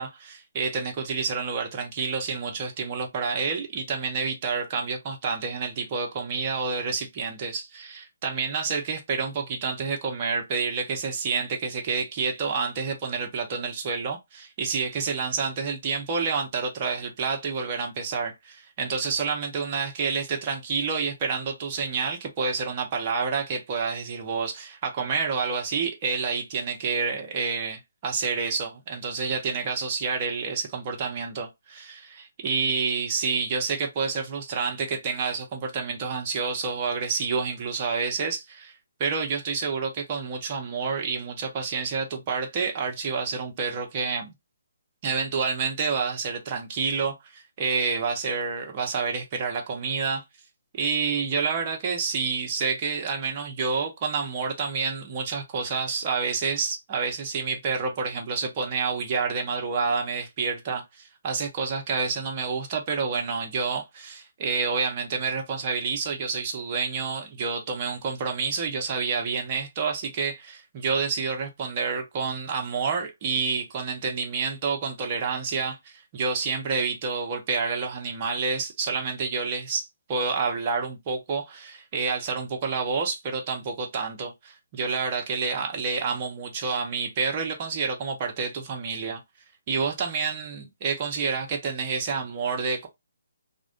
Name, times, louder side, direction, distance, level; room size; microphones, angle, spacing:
voice 1, 0.0-38.7 39.0-44.3 45.0-50.2 50.8-89.2 89.7-92.9, right 5 dB, 35° right, 0.7 m, -28 dB
2.4 x 2.2 x 2.4 m
figure-of-eight pair, 145°, 0 cm